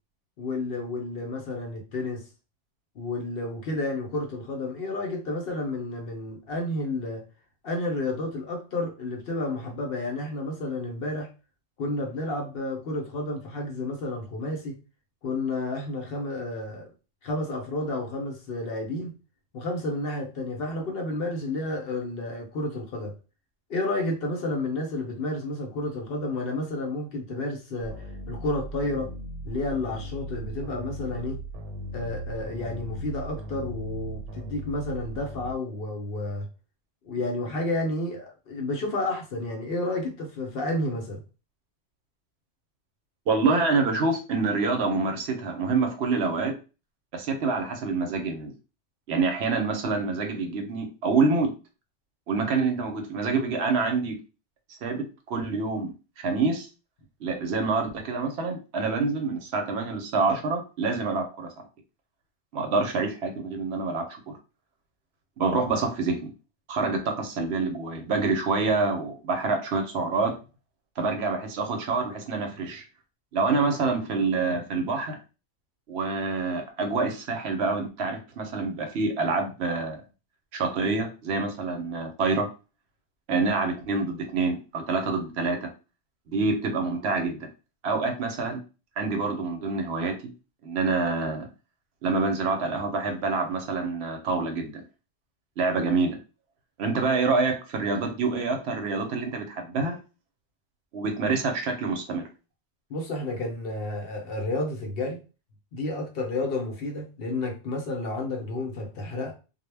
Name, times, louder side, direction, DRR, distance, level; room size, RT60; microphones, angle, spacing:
voice 1, 0.4-2.3 3.0-7.2 7.6-11.3 11.8-14.8 15.2-16.9 17.2-19.1 19.5-23.1 23.7-29.1 29.4-31.4 31.9-36.5 37.0-41.2 102.9-105.2 105.7-109.3, left 2 dB, 60° left, 2 dB, 0.7 m, -31 dB
sound 1, 27.8-35.6, equal, 90° right, 0.9 m, -37 dB
voice 2, 43.3-46.5 47.1-48.5 49.1-51.5 52.3-54.1 54.7-55.0 55.3-56.7 57.2-61.7 62.5-64.3 65.4-66.3 66.7-70.3 71.0-72.8 73.3-75.2 75.9-80.0 80.5-82.5 83.3-85.7 86.3-87.4 87.8-88.6 89.0-90.1 90.6-91.5 92.0-94.8 95.6-96.2 96.8-100.0 100.9-102.2, right 4 dB, 70° right, 3 dB, 0.8 m, -26 dB
2.1 x 2.0 x 3.2 m, 0.32 s
omnidirectional pair, 1.2 m